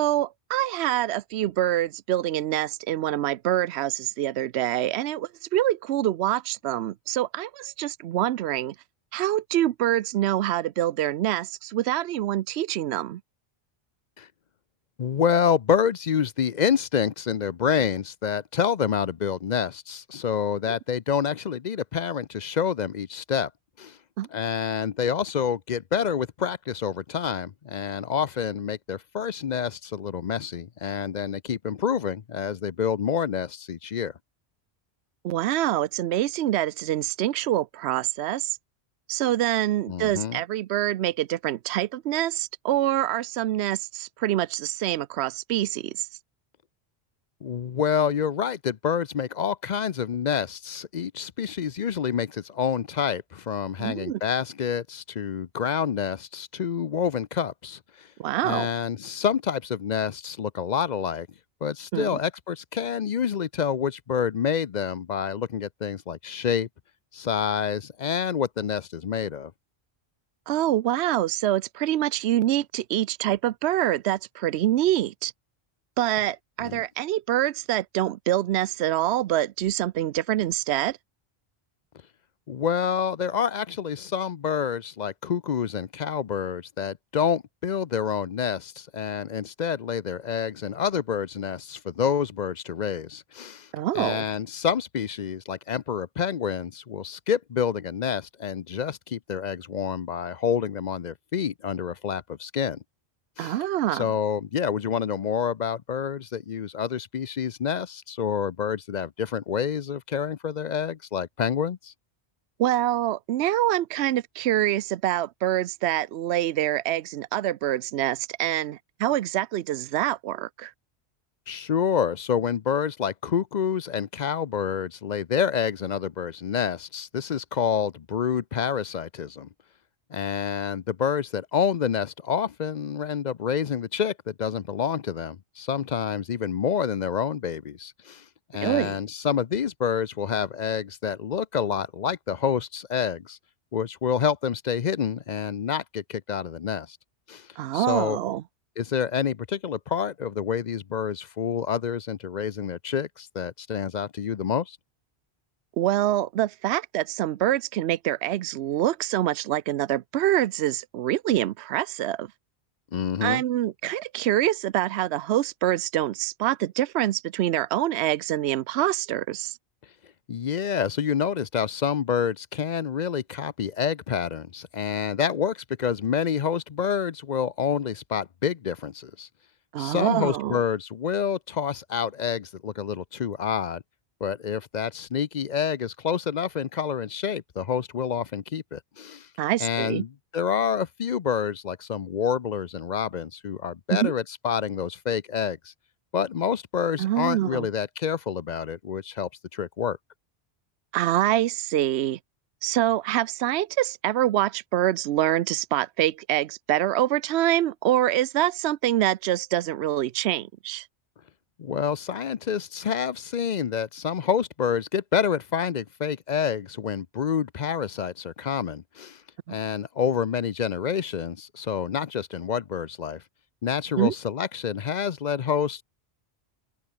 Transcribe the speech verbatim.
So I had a few birds building a nest in one of my bird houses the other day, and it was really cool to watch them. So I was just wondering, how do birds know how to build their nests without anyone teaching them? Well, birds use the instincts in their brains that tell them how to build nests so that they don't actually need a parent to show them each step. Oh, And they also get better with practice over time and often make their first nests a little messy. And then they keep improving as they build more nests each year. wow, it's amazing that it's an instinctual process. So then, does hmm every bird make a different type of nest, or are some nests pretty much the same across species? Well, you're right that birds make all kinds of nests. Each species usually makes its own type, from hanging Mm, baskets to ground nests to woven cups. wow. And some types of nests look a lot alike, but still, Hmm. experts can usually tell which bird made them by looking at things like shape, size, and what the nest is made of. Oh, wow. So it's pretty much unique to each type of bird. That's pretty neat. But are there any birds that don't build nests at all, but do something different instead? Well, there are actually some birds, like cuckoos and cowbirds, that don't build their own nests and instead lay their eggs in other birds' nests for those birds to raise. Oh, And some species, like emperor penguins, will skip building a nest and just keep their eggs warm by holding them on their feet under a flap of skin. ah. So, yeah, would you want to know more about birds that use other species' nests or birds that have different ways of caring for their eggs, like penguins? Well, now I'm kind of curious about birds that lay their eggs in other birds' nest and how exactly does that work? Sure. So when birds like cuckoos and cowbirds lay their eggs in other birds' nests, this is called brood parasitism. And the birds that own the nest often end up raising the chick that doesn't belong to them, sometimes even more than their own babies. Really? And some of these birds will have eggs that look a lot like the host's eggs, which will help them stay hidden and not get kicked out of the nest. So, Oh. is there any particular part of the way these birds fool others into raising their chicks that stands out to you the most? Well, the fact that some birds can make their eggs look so much like another bird's is really impressive. hmm I'm kind of curious about how the host birds don't spot the difference between their own eggs and the imposters. Yeah, so you noticed how some birds can really copy egg patterns, and that works because many host birds will only spot big differences. Some host Oh, birds will toss out eggs that look a little too odd, but if that sneaky egg is close enough in color and shape, the host will often keep it. I see. And there are a few birds, like some warblers and robins, who are Mhm. better at spotting those fake eggs. But most birds aren't really Oh, that careful about it, which helps the trick work. I see. So, have scientists ever watched birds learn to spot fake eggs better over time, or is that something that just doesn't really change? Well, scientists have seen that some host birds get better at finding fake eggs when brood parasites are common. And over many generations, so not just in one bird's life, natural Mhm. selection has led hosts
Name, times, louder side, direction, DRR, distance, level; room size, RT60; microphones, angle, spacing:
voice 1, 0.0-8.7 9.1-13.2 24.2-24.3 35.2-38.6 39.1-46.1 53.8-54.2 58.2-58.7 61.9-62.1 70.5-75.3 76.0-81.0 93.7-94.2 103.4-104.0 112.6-120.7 138.6-139.0 147.6-148.4 155.8-162.3 163.2-169.6 179.7-180.6 189.4-190.0 193.9-194.1 197.0-197.7 200.9-202.2 202.6-210.9 224.0-224.1, right 13 dB, 80° right, 0.8 m, -25 dB
voice 2, 15.0-23.5 23.8-24.0 24.3-34.1 39.9-40.4 47.4-58.1 58.4-61.3 61.6-66.7 67.1-69.5 76.6-76.8 82.5-93.7 93.9-102.8 103.4-103.6 103.9-111.9 121.5-129.5 130.1-138.2 138.5-143.4 143.7-147.0 147.3-147.5 147.7-148.2 148.8-154.8 162.9-163.4 170.3-179.3 179.8-183.8 184.2-189.3 189.6-195.7 196.1-200.0 211.6-219.2 219.5-223.2 223.6-225.8, left 8 dB, 50° left, 0.6 m, -28 dB
open air
omnidirectional pair, 1.1 m